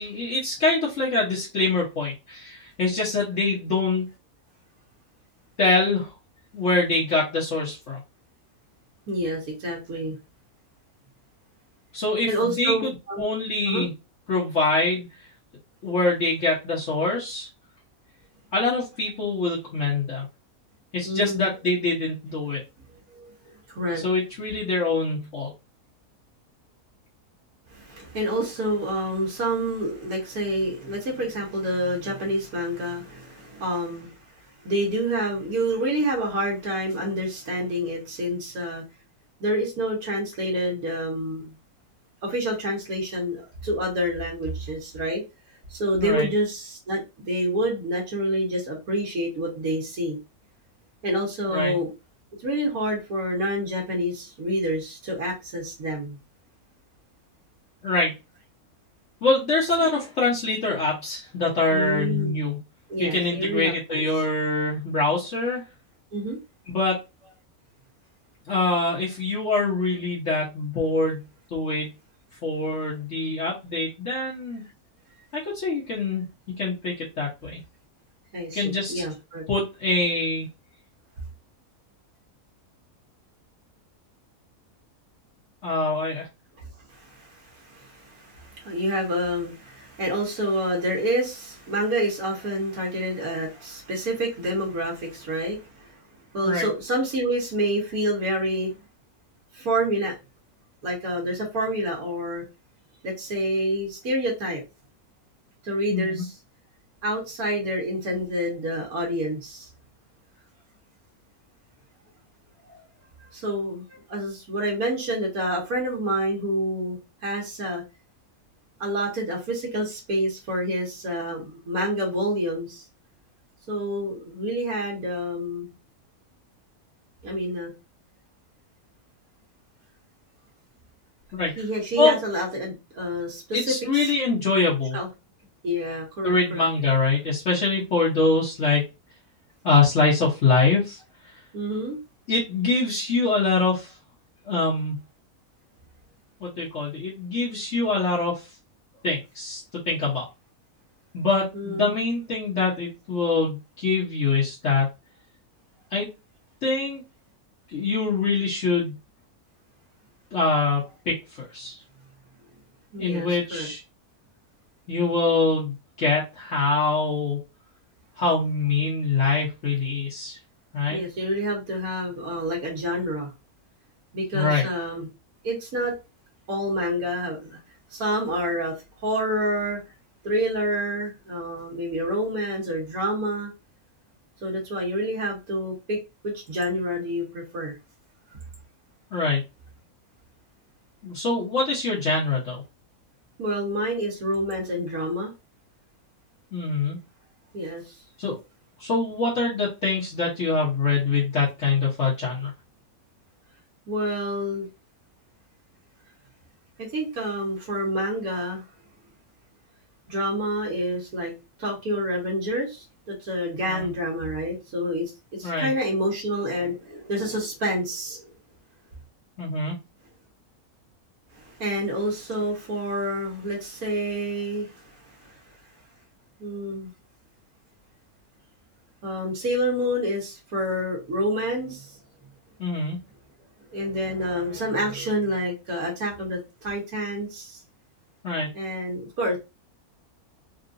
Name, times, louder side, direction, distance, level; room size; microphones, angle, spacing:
voice 1, 0.0-4.0 5.6-6.1 6.5-8.0 11.9-13.9 14.3-15.1 15.8-17.5 18.5-20.2 20.9-22.6 24.0-25.5 46.0-46.3 51.5-51.8 57.8-58.1 59.2-62.6 63.0-65.6 66.7-67.0 68.5-71.2 71.5-71.9 72.4-74.6 75.3-76.2 76.6-77.6 78.5-79.0 79.5-80.5 85.6-86.3 96.4-96.7 105.9-106.2 131.3-131.6 132.0-132.2 133.5-135.0 136.2-138.8 139.6-141.0 142.3-143.9 144.4-145.0 146.4-148.5 149.0-149.6 149.9-150.2 151.1-154.9 155.9-156.1 156.6-157.0 157.7-159.0 160.3-161.8 163.0-163.8 164.9-167.4 168.2-170.4 170.7-171.0 174.3-174.7 189.1-189.4 191.0-192.6 196.5-197.0 198.2-198.3 198.8-202.5 213.6-213.9 215.4-215.7 219.4-219.7 232.6-233.0 238.2-238.5, left 3 dB, 55° left, 1.3 m, -24 dB
voice 2, 9.1-10.2 12.3-13.2 13.7-13.9 21.0-21.5 23.1-23.3 23.7-24.0 27.7-34.2 34.6-38.8 39.4-41.5 42.2-45.2 45.7-50.2 51.0-51.9 52.4-56.2 61.7-62.3 62.9-64.0 66.1-66.4 78.3-79.4 86.9-95.9 96.3-98.7 99.5-100.1 100.8-102.4 103.0-104.6 105.6-106.3 107.0-109.7 112.6-112.8 113.3-117.8 118.8-122.8 123.7-125.7 127.2-127.7 131.6-133.7 134.9-135.1 135.6-136.7 141.5-142.0 151.5-151.9 162.9-163.7 170.9-173.3 174.1-175.1 175.4-175.9 176.5-177.6 177.9-178.7 179.0-179.8 180.2-183.5 184.4-186.0 186.2-187.7 193.4-195.3 197.5-198.0 203.9-204.7 206.8-208.6 210.1-211.3 211.6-215.1 215.4-218.3 221.3-225.4 226.4-226.9 229.0-232.0 233.7-237.6 238.5-239.4, equal, 75° right, 1.5 m, -28 dB
3.7 x 2.4 x 2.6 m
omnidirectional pair, 1.6 m